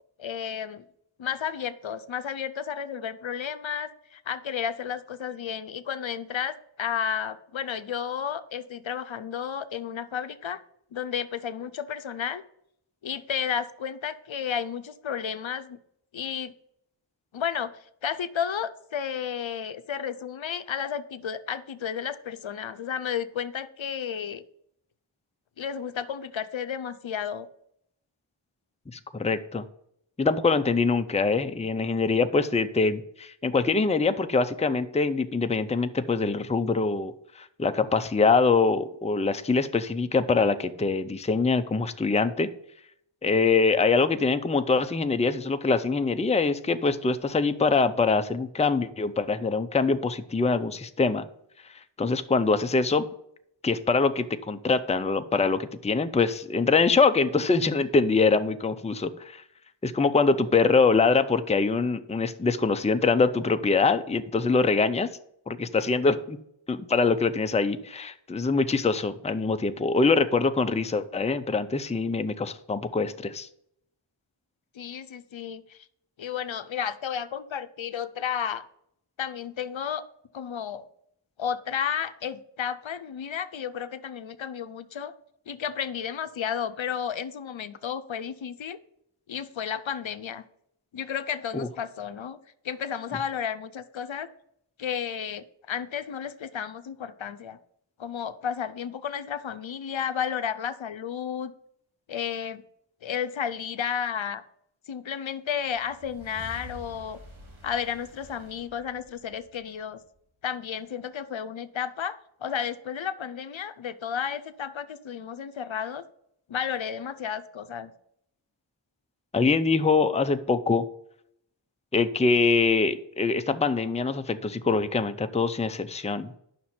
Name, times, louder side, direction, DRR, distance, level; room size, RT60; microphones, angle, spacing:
voice 1, 0.2-0.8 1.2-10.6 10.9-12.4 13.0-15.8 16.1-16.5 17.3-24.4 25.6-27.5 74.7-75.8 76.2-78.7 79.2-80.0 80.3-80.9 81.4-85.1 85.5-88.8 89.3-90.4 90.9-92.4 92.6-94.3 94.8-97.6 98.0-101.5 102.1-102.6 103.0-104.4 104.9-107.2 107.6-110.0 110.4-116.0 116.5-117.9, left 8 dB, 70° left, 11 dB, 0.6 m, -32 dB
voice 2, 28.9-29.6 30.2-42.5 43.2-51.2 52.0-53.0 53.6-59.4 59.8-65.1 65.5-66.4 66.7-73.5 91.5-91.7 119.3-120.8 121.9-126.3, left 4 dB, 15° left, 9 dB, 0.5 m, -24 dB
sound 1, 105.6-110.2, equal, 80° right, 1.8 m, -48 dB
9.3 x 5.9 x 4.3 m, 0.72 s
wide cardioid pair, 60°, 48 cm